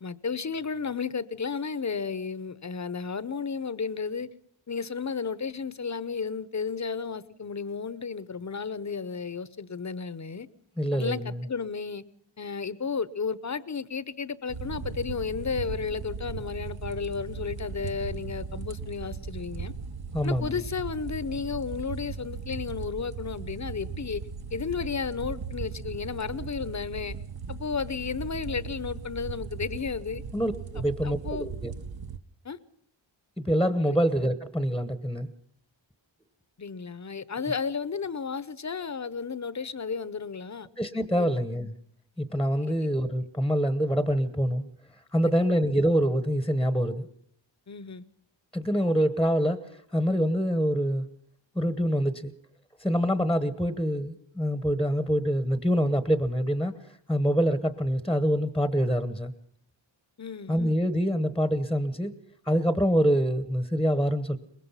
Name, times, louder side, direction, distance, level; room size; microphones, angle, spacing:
voice 1, 0.0-4.3 4.7-10.5 10.9-12.0 12.4-19.7 20.2-24.2 24.5-27.2 27.5-30.2 30.8-31.5 32.4-32.6 33.8-34.0 36.6-40.7 41.2-41.3 42.6-42.7 45.4-45.5 47.7-48.0 60.2-60.8, left 5 dB, 35° left, 0.8 m, -33 dB
voice 2, 10.8-11.4 20.1-20.6 30.3-31.7 33.4-35.3 40.8-41.8 42.2-44.6 45.1-47.1 48.5-49.6 49.9-51.1 51.5-52.3 52.8-56.7 57.1-59.3 60.5-62.1 62.5-64.4, equal, ahead, 1.0 m, -25 dB
sound 1, 14.5-32.2, right 5 dB, 50° right, 0.9 m, -38 dB
22.5 x 20.5 x 5.7 m
wide cardioid pair, 80°, 47 cm